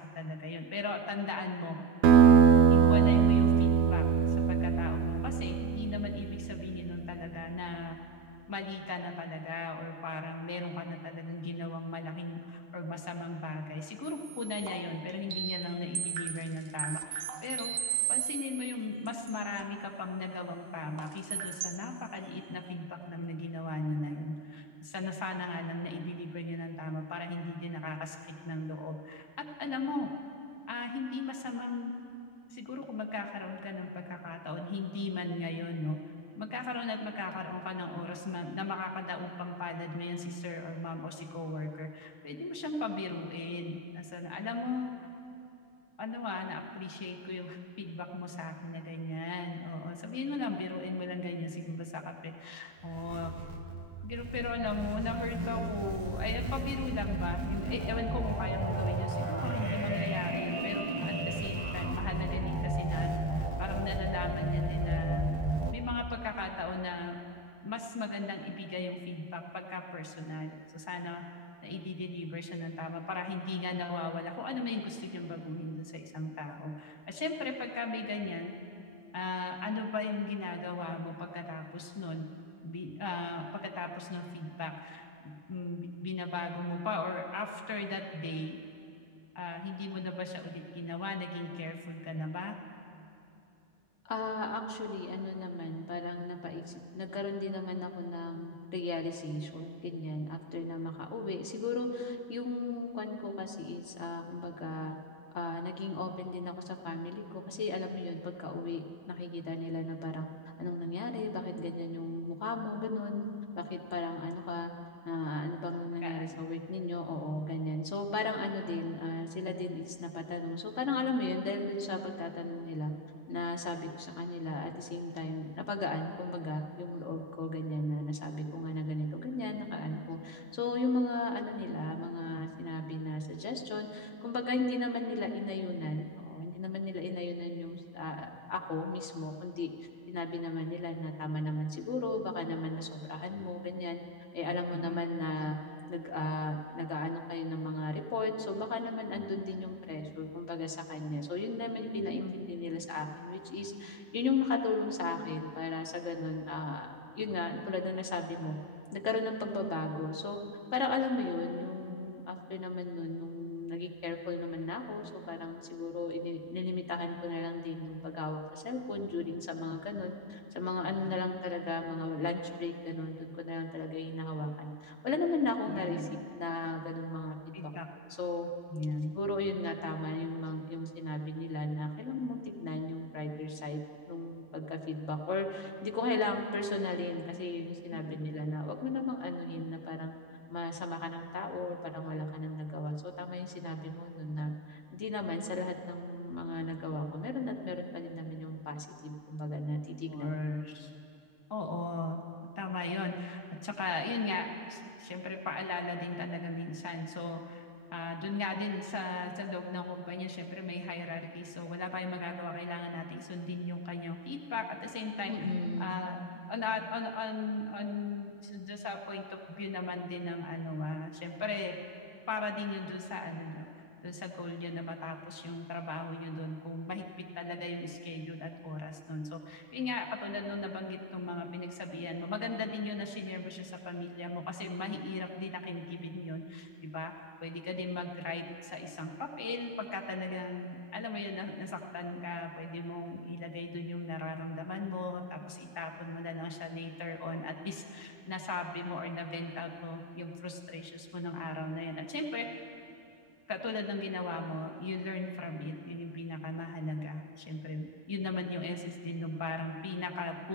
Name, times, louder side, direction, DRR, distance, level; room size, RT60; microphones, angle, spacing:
voice 1, 0.0-1.8 2.7-4.1 4.4-8.0 8.5-17.7 18.1-30.1 30.7-31.9 32.5-36.0 36.4-45.1 46.0-53.5 54.0-65.3 65.7-67.2 67.6-78.5 79.1-82.3 82.6-88.6 89.3-92.6 116.0-116.4 144.8-145.0 152.2-152.4 171.0-171.2 175.7-176.1 177.5-177.9 178.7-179.1 187.9-188.2 200.1-200.9 201.5-202.2 202.6-207.7 207.9-215.4 215.8-216.2 216.5-221.8 222.3-223.7 224.0-227.0 227.4-237.1 237.4-252.6 253.5-260.5, left 3 dB, 25° left, 3 dB, 0.6 m, -37 dB
sound 1, 2.0-7.2, right 7 dB, 65° right, 0.7 m, -23 dB
sound 2, 14.1-15.6 15.9-18.8 19.1-19.6 21.0-21.8 22.2-22.3, right 10 dB, 90° right, 1.0 m, -36 dB
sound 3, 52.8-65.7, right 1 dB, 30° right, 0.7 m, -34 dB
voice 2, 94.0-105.0 105.3-110.3 110.6-113.2 113.6-114.7 115.1-122.9 123.3-139.7 140.1-144.0 144.3-145.6 145.9-158.5 158.9-160.4 160.7-176.1 176.4-177.7 178.2-178.5 179.1-190.1 190.5-200.3 215.3-215.9, left 3 dB, 70° left, 3 dB, 1.3 m, -36 dB
18.0 x 14.5 x 3.5 m, 2.7 s
omnidirectional pair, 1.3 m